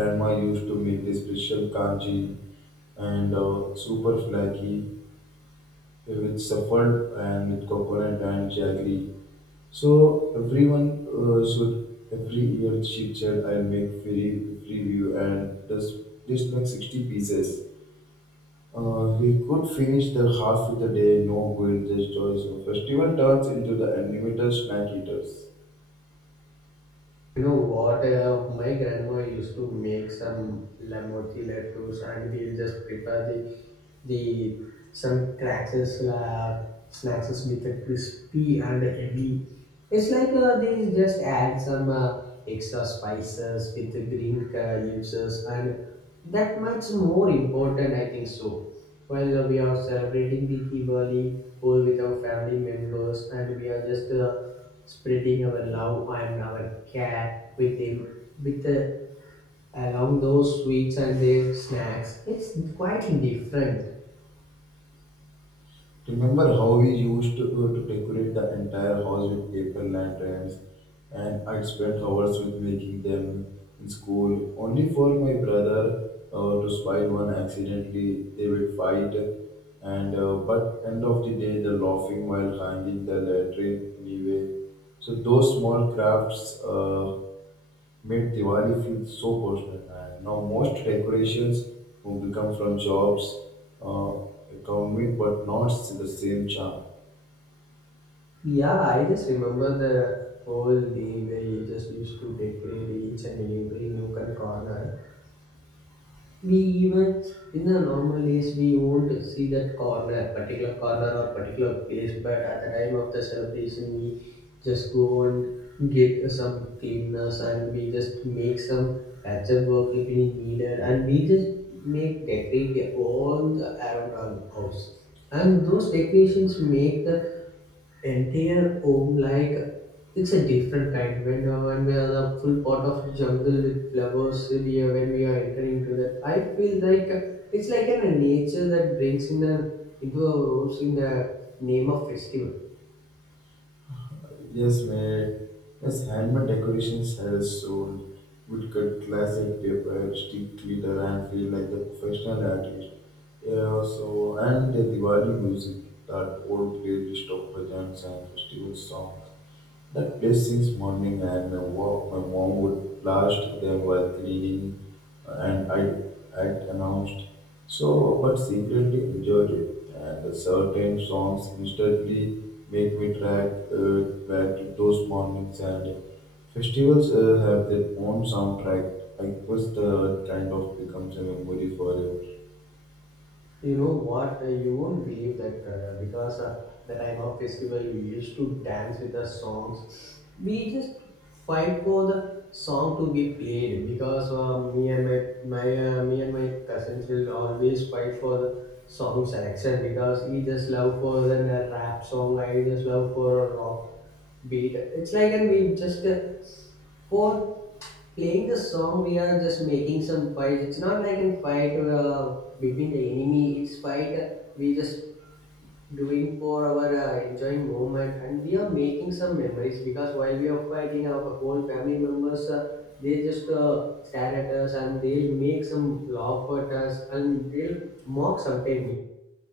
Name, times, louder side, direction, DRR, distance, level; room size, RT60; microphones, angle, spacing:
voice 1, 0.0-2.3 3.0-4.8 6.1-9.0 9.7-11.7 12.1-15.9 16.3-17.5 18.7-25.2 66.1-70.5 71.1-73.4 73.8-75.9 76.3-79.2 79.8-84.4 85.1-87.1 88.0-91.6 92.0-93.3 93.8-94.1 94.6-96.8 144.4-145.3 145.8-148.0 148.5-151.7 152.0-152.8 153.4-155.7 156.1-158.2 158.5-159.1 159.9-162.8 163.0-164.7 165.2-165.9 166.3-167.1 167.7-169.6 169.9-172.3 172.7-175.9 176.5-178.8 179.2-180.6 180.9-182.2, equal, 5° right, -11 dB, 1.0 m, -25 dB
voice 2, 27.4-33.4 34.0-34.5 34.9-36.6 36.9-39.4 39.9-42.2 42.5-45.8 46.2-48.6 49.1-51.3 51.6-54.3 55.0-56.6 56.9-57.3 57.6-58.1 58.4-58.9 59.7-63.8 98.4-100.2 100.5-104.9 106.4-114.1 114.6-115.5 115.8-118.9 119.2-124.9 125.3-127.3 128.0-129.7 130.1-137.2 137.5-139.6 140.0-141.3 141.6-142.5 183.6-186.5 186.9-190.9 191.5-192.2 192.5-198.5 198.9-203.8 204.4-206.6 207.1-207.4 207.8-207.9 208.2-214.3 214.5-214.9 215.9-222.7 223.0-223.8 224.1-228.9, left 2 dB, 15° left, -7 dB, 1.3 m, -25 dB
5.2 x 2.0 x 2.5 m, 0.91 s
head